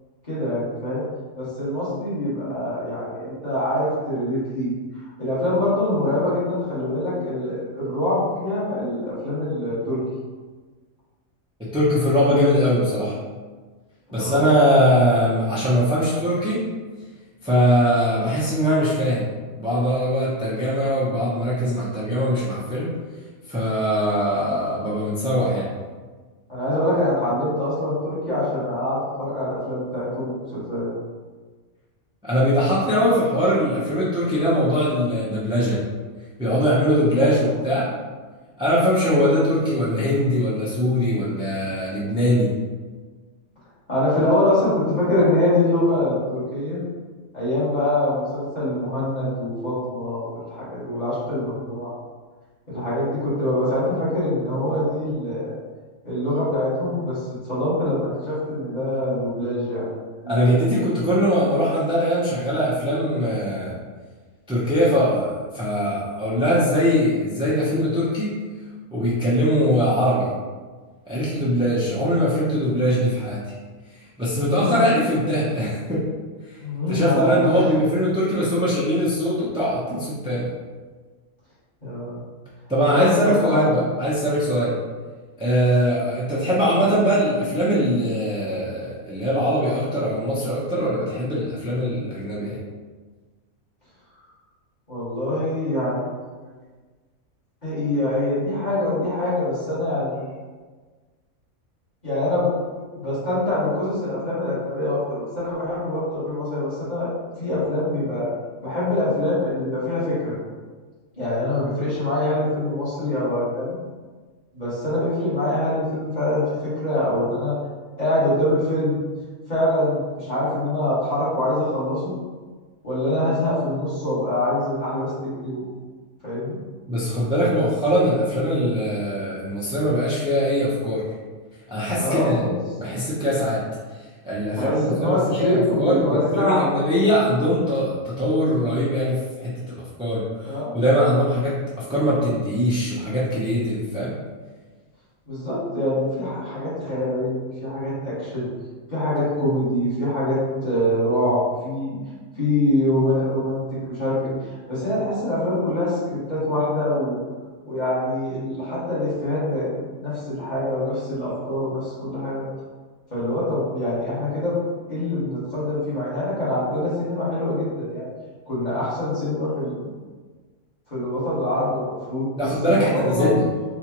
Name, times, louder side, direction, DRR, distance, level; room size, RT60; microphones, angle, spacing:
voice 1, 0.2-1.0 1.4-4.7 5.2-10.0 12.3-12.5 14.2-14.5 26.5-30.9 37.1-37.5 43.9-46.8 47.3-51.9 52.7-55.6 56.0-57.2 57.5-60.7 74.4-74.9 76.6-77.8 81.8-82.2 82.9-83.6 94.9-96.0 97.6-100.2 102.0-102.5 102.9-107.1 107.4-108.3 108.6-110.4 111.2-113.8 114.5-117.6 118.0-119.0 119.5-122.1 122.8-125.6 126.2-126.6 132.0-132.6 134.5-136.7 140.4-140.8 145.3-148.5 148.9-152.0 152.4-154.3 154.7-157.2 157.6-159.7 160.0-162.4 163.1-164.5 164.9-168.1 168.5-169.7 170.9-173.3, left 1 dB, 30° left, -10 dB, 1.6 m, -24 dB
voice 2, 11.7-13.2 14.1-16.7 17.4-19.3 19.6-22.9 23.5-25.7 32.2-35.8 36.4-38.0 38.6-42.5 60.3-63.8 64.5-68.4 68.9-70.3 71.1-73.4 74.2-76.1 76.5-76.6 76.9-80.5 82.7-84.8 85.4-92.6 126.9-131.0 131.7-132.5 132.8-133.6 134.2-144.1 172.4-173.4, equal, 10° right, -8 dB, 0.3 m, -21 dB
4.2 x 2.4 x 2.9 m, 1.4 s
omnidirectional pair, 1.5 m